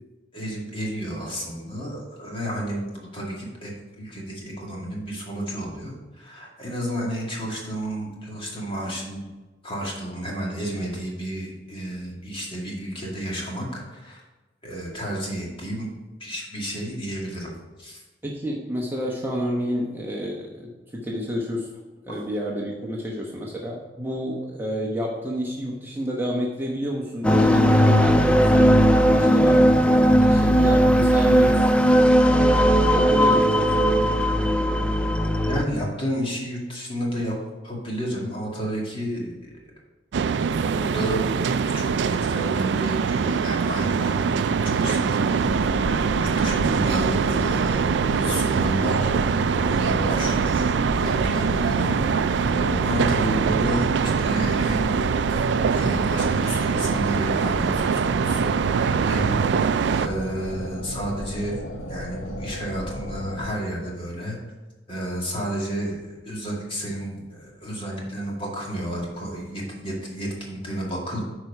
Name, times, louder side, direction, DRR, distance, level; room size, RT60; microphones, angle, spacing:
voice 1, 0.3-3.7 4.0-9.3 9.6-14.2 14.6-15.9 16.2-17.5 17.8-18.0 35.4-37.3 37.6-39.6 40.7-41.4 41.7-55.0 55.3-55.4 55.7-64.4 64.9-71.2, right 1 dB, 30° left, -3 dB, 2.2 m, -31 dB
voice 2, 18.2-21.7 22.0-28.8 29.1-33.9, equal, 10° right, -3 dB, 1.0 m, -30 dB
sound 1, 27.2-35.6, equal, 5° left, 0.4 m, -17 dB
sound 2, 40.1-60.1, right 6 dB, 65° right, 0.3 m, -23 dB
Dungeon Air, 45.3-63.5, left 1 dB, 75° left, 0.9 m, -33 dB
9.4 x 4.7 x 5.5 m, 1.2 s
head